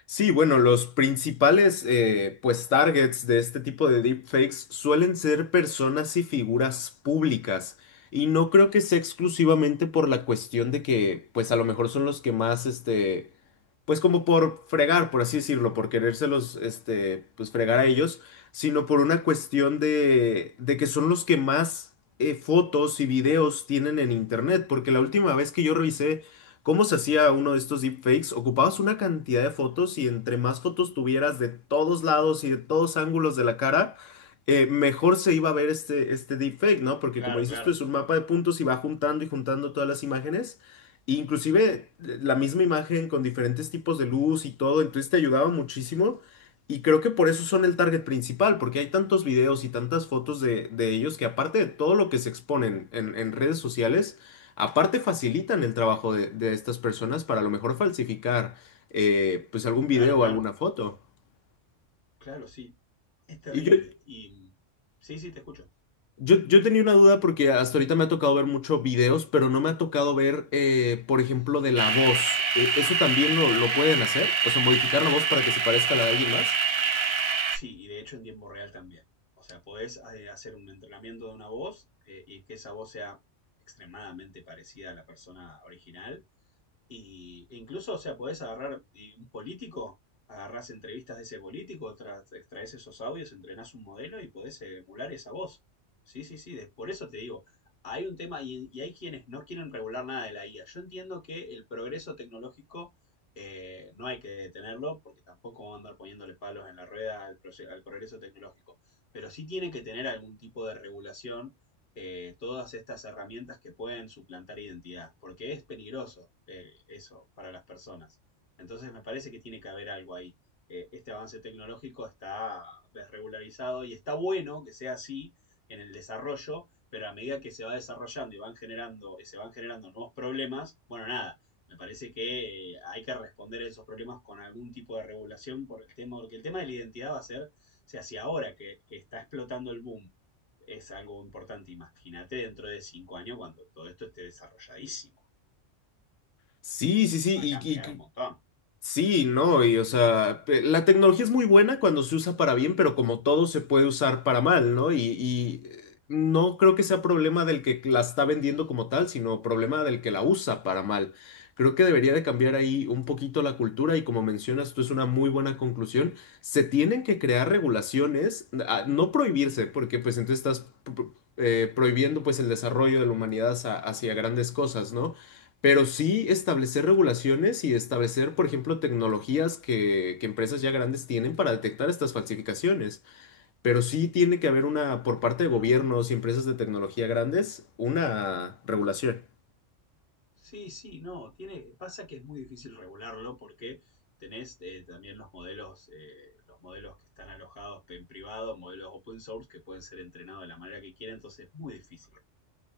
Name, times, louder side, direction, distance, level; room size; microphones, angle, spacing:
voice 1, 0.0-7.7 8.1-13.3 13.9-21.9 22.2-26.3 26.7-40.8 41.1-46.2 46.7-58.6 58.9-61.0 63.5-63.9 66.2-76.5 146.7-148.0 148.8-171.1 171.4-183.3 183.6-189.2, left 5 dB, 90° left, 1.1 m, -24 dB
voice 2, 37.2-37.7 59.9-60.4 62.2-62.7 63.3-64.5 65.0-65.7 77.5-79.0 79.4-83.2 83.8-86.2 86.9-89.9 90.3-95.6 96.1-97.4 97.8-102.9 103.4-105.0 105.3-108.5 109.1-111.5 112.0-118.1 118.6-120.3 120.7-125.3 125.7-126.6 126.9-131.3 131.7-137.5 137.9-140.1 140.7-145.1 147.3-148.4 185.5-185.6 190.4-193.8 194.2-202.2, left 2 dB, 50° left, 1.4 m, -40 dB
sound 1, 71.8-77.6, right 6 dB, 50° right, 0.3 m, -25 dB
3.2 x 3.1 x 2.6 m
omnidirectional pair, 1.2 m